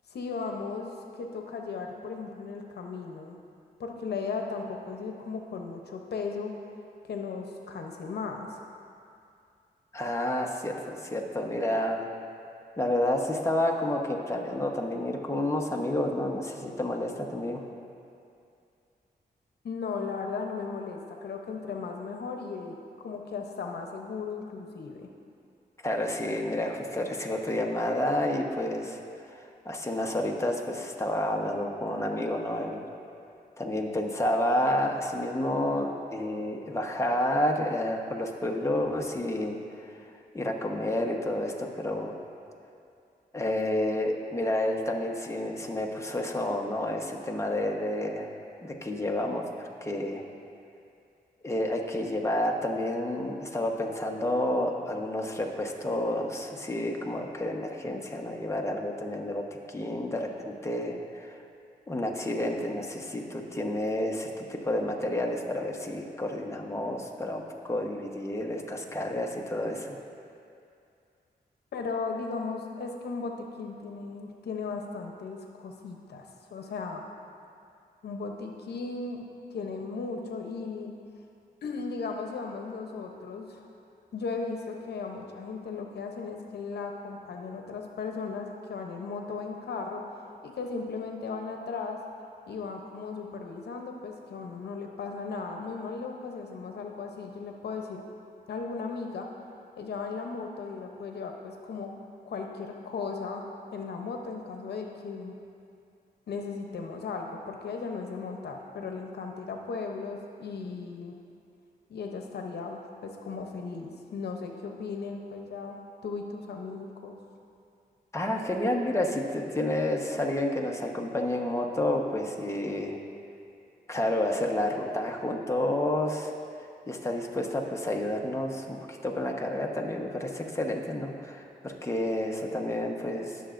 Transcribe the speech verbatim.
Si vamos, que toca llevar, por ejemplo, en el camino, porque la idea tampoco es ir como con mucho peso que nos canse más. Ah, cierto, cierto. Mira, la verdad sí estaba como que planeando también ir con unos amigos, ¿no? No sé si te molesta también. No, la verdad no me molesta, creo que entre más mejor y como que hasta más seguro inclusive. Claro, sí, mira, justo recibo tu llamada y pues hace unas horitas pues estaba hablando con un amigo, ¿no? Él también pensaba así mismo eh, bajar eh, por los pueblos y ir a comer y todo esto, pero eh, mira, él también sí, sí me puso eso, ¿no? Ese tema de, de, de que llevamos, porque eh, hay que llevar también, estaba pensando algunos repuestos así como que de emergencia, ¿no? Llevar algo también de botiquín, de repente un accidente, no sé si tú tienes este tipo de materiales para ver si coordinamos para un poco dividir estas cargas y todo eso. Pero digamos, es que un botiquín tiene, tiene bastantes cositas, o sea, un botiquín tiene mucho y digamos, si vamos nosotros, yo he visto que a mucha gente lo que hacen es que la acompañan otras personas que van en moto o en carro y que simplemente van atrás y van como supervisando, pues que a uno no le pasa nada. Muy maluco si hacemos algo así, yo le puedo decir a alguna amiga, ella va en la moto y ella puede llevar pues como cualquier cosa en la moto en caso de que necesitemos algo, porque ella no es de montar, pero le encanta ir a pueblos y, y ella estaría pues como feliz. No sé qué opinen pues ya tú y tus amigos. Ah, genial, mira, si tú tienes alguien que nos acompañe en moto, pues sí, claro, hacer la ruta juntos y está dispuesta pues a ayudarnos un poquito con la carga también me parece excelente, ¿no? Porque eso también pues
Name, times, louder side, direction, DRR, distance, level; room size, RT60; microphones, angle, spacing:
voice 1, 0.1-3.4 3.8-6.5 7.0-8.6 19.6-25.1 71.7-77.0 78.0-79.3 79.5-80.9 81.6-83.7 84.1-90.0 90.4-92.0 92.5-98.0 98.5-99.3 99.8-101.9 102.3-105.3 106.3-111.2 111.9-117.1, left 4 dB, 90° left, 2 dB, 0.8 m, -36 dB
voice 2, 9.9-12.1 12.8-17.6 25.8-29.0 29.3-32.8 33.6-40.0 40.3-42.2 43.3-48.3 48.6-49.4 49.8-50.2 51.4-59.4 59.7-61.3 61.9-70.0 118.1-123.0 123.9-126.3 126.9-133.4, left 1 dB, 15° left, 0 dB, 1.1 m, -30 dB
19.5 x 6.9 x 2.6 m, 2.5 s
cardioid pair, 75°, 17 cm